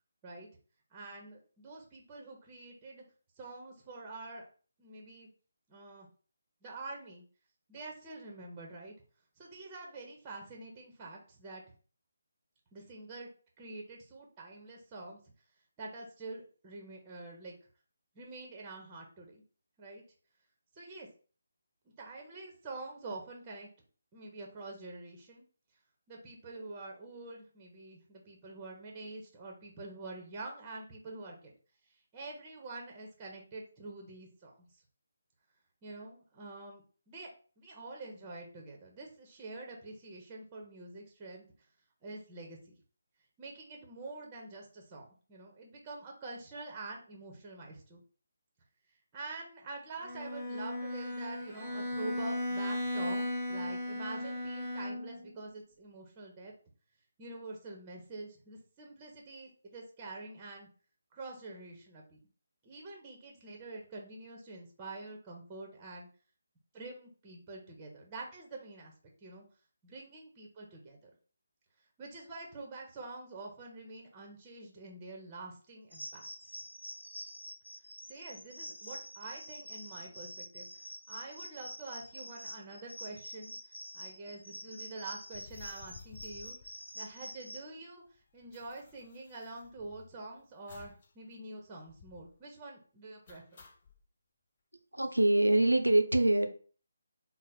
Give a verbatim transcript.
right? And those people who created songs for our, maybe, uh, the army, they are still remembered, right? So these are very fascinating facts that the singer created so timeless songs that are still rema- uh, like remained in our heart today, right? So yes, timeless songs often connect maybe across generation. The people who are old, maybe the people who are mid-aged, or people who are young, and people who are kid, everyone is connected through these songs. You know, um they we all enjoy it together. This shared appreciation for music strength is legacy, making it more than just a song. You know, it become a cultural and emotional milestone. And at last, I would love to tell that, you know, a throwback song like Imagine feel timeless because its emotional depth, universal message, the simplicity it is carrying, and cross generation appeal. Even decades later, it continues to inspire, comfort, and bring people together. That is the main aspect, you know, bringing people together, which is why throwback songs often remain unchanged in their lasting impacts. So yes, this is what I think in my perspective. I would love to ask you one another question. I guess this will be the last question I'm asking to you. That do you enjoy singing along to old songs or maybe new songs more? Which one do you prefer? Okay, really great to hear.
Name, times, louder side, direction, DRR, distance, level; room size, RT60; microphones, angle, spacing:
voice 1, 0.9-3.0 3.4-4.5 4.8-5.3 5.7-6.1 6.6-7.2 7.7-8.9 9.4-11.6 12.7-13.3 13.6-15.2 15.8-17.5 18.1-19.4 19.8-20.0 20.7-21.1 22.0-23.7 24.1-25.4 26.1-31.5 32.1-34.8 35.8-41.4 42.0-42.8 43.4-48.0 49.1-56.5 57.2-60.7 61.1-62.2 62.6-66.1 66.7-68.9 69.2-69.4 69.8-71.1 72.0-76.3 78.1-83.6 83.9-86.6 86.9-93.6, right 2 dB, 20° right, 1 dB, 0.8 m, -46 dB
Bowed string instrument, 50.0-55.3, left 1 dB, 10° left, 0.8 m, -36 dB
sound 1, 75.9-87.7, equal, 85° left, 0.7 m, -46 dB
sound 2, 85.2-87.5 87.8-87.9 88.1-90.2 90.7-91.1 91.4-91.5 91.9-92.4 93.3-94.0, left 6 dB, 35° left, 0.4 m, -55 dB
voice 2, 94.9-96.5, right 1 dB, 85° right, 6 dB, 0.6 m, -24 dB
4.1 x 2.1 x 4.0 m, 0.40 s
figure-of-eight pair, 150°, 0 cm